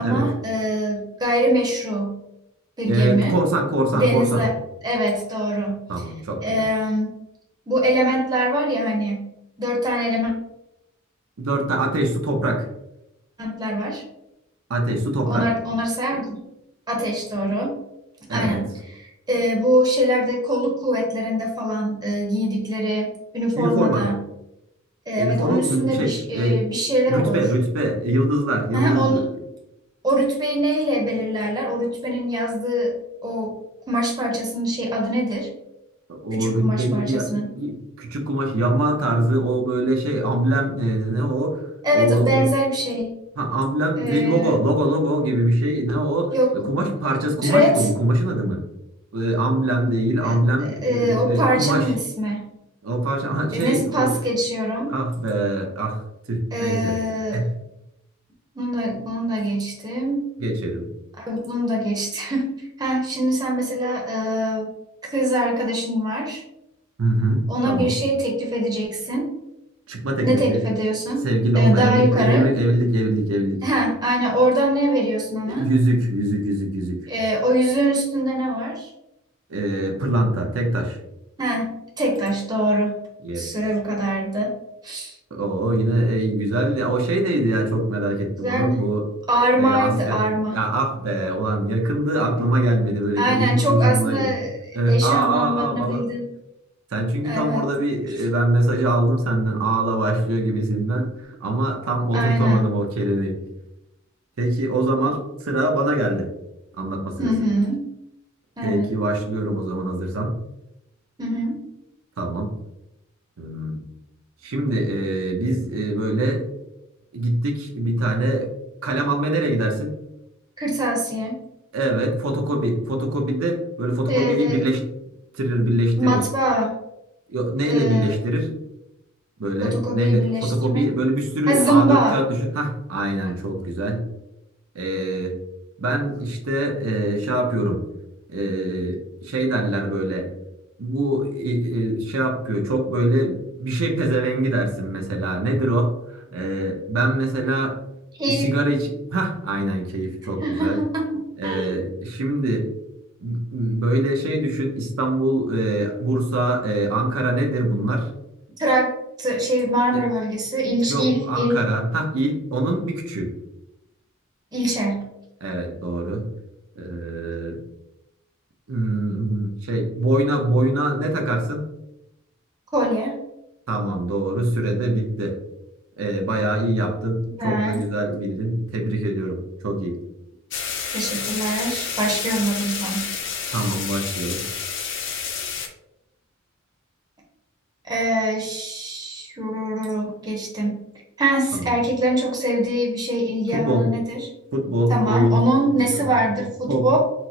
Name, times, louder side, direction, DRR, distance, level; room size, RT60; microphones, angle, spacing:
voice 1, 0.0-2.2 2.8-3.3 3.9-4.5 4.8-5.8 6.4-7.1 7.7-9.2 9.6-10.3 13.4-14.0 15.3-16.4 16.9-17.7 18.3-19.0 19.3-23.1 23.3-24.2 25.1-27.5 28.7-29.2 30.0-32.9 33.2-33.6 33.9-35.5 36.3-37.5 41.8-43.1 44.0-44.5 46.3-46.8 47.3-47.8 50.2-50.3 50.8-52.5 53.5-54.9 56.5-57.5 58.5-60.2 61.2-64.7 65.1-66.4 67.5-69.3 70.2-71.3 71.5-72.4 73.6-75.7 77.1-78.9 81.4-83.0 83.3-84.6 84.8-85.1 88.4-88.8 89.3-90.6 93.2-94.6 94.9-96.2 97.2-97.7 102.1-102.7 107.2-107.9 108.6-108.9 111.2-111.7 120.6-121.4 124.1-124.6 126.0-126.7 127.6-128.2 129.6-130.9 131.5-132.2 148.2-148.5 150.4-151.8 158.6-158.9 159.2-161.6 164.5-165.0 172.7-173.2 177.4-177.9 180.9-183.1 187.8-190.8 191.2-194.3 194.9-197.0, right 1 dB, 20° right, -1 dB, 0.6 m, -23 dB
voice 2, 2.8-4.4 5.9-6.6 11.4-12.7 14.7-15.5 18.3-18.6 23.6-24.0 25.2-26.6 27.1-29.2 36.1-41.6 41.9-42.5 43.4-48.6 49.1-51.9 52.8-54.2 54.9-56.0 56.3-57.0 57.3-57.5 60.4-60.9 67.0-68.0 69.9-70.6 71.2-73.6 75.5-77.0 79.5-81.0 83.2-83.5 85.3-89.0 89.6-90.2 90.5-94.3 94.7-96.0 96.9-101.1 101.4-103.5 104.4-106.3 106.8-107.3 108.6-110.3 112.2-112.5 113.4-113.8 114.4-116.5 117.1-118.5 118.8-119.9 121.7-124.9 125.3-126.2 127.3-128.5 129.4-134.0 134.7-135.4 135.8-137.8 138.3-140.3 140.8-147.8 148.3-150.8 151.4-152.7 153.2-158.1 159.9-160.0 160.9-163.3 165.4-166.3 166.8-167.6 168.7-171.7 173.7-175.4 176.0-180.0 183.5-184.4 191.5-191.7 193.5-193.9 194.5-195.4 195.7-196.1 196.7-196.9, right 1 dB, 85° right, 2 dB, 0.6 m, -23 dB
sound 1, 180.5-185.7, left 6 dB, 55° left, 0.5 m, -29 dB
4.3 x 2.0 x 2.7 m, 0.88 s
head